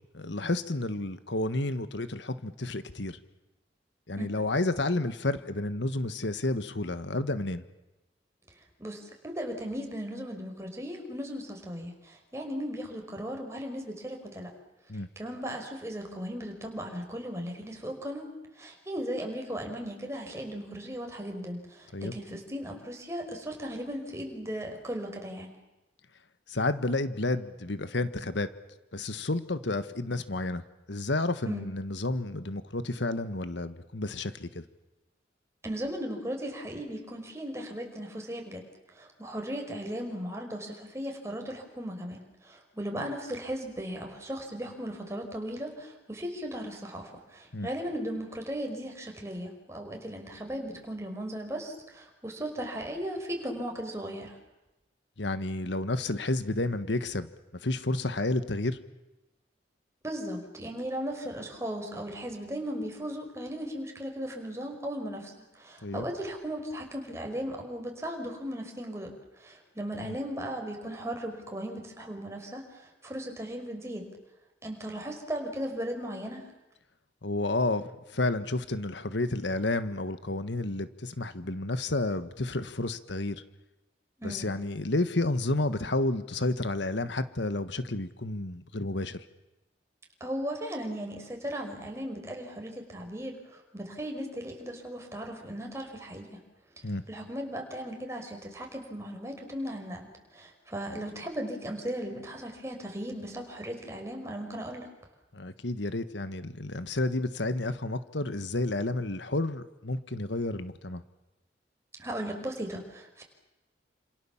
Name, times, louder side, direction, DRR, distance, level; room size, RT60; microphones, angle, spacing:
voice 1, 0.1-3.2 4.1-7.6 14.9-15.1 21.9-22.1 26.5-28.5 28.9-34.6 47.5-47.7 55.2-57.3 57.6-58.8 65.8-66.1 70.0-70.2 77.2-83.3 84.2-89.2 96.8-97.0 105.3-111.0, left 2 dB, 75° left, 12 dB, 1.5 m, -31 dB
voice 2, 4.2-4.5 8.8-14.5 15.2-18.3 18.6-25.5 31.5-31.7 35.6-38.6 38.9-54.4 60.0-74.1 74.6-76.5 84.2-84.5 90.2-96.3 97.1-100.0 100.3-104.9 111.9-113.2, equal, 15° right, 2 dB, 5.3 m, -37 dB
28.5 x 27.5 x 7.3 m, 0.99 s
head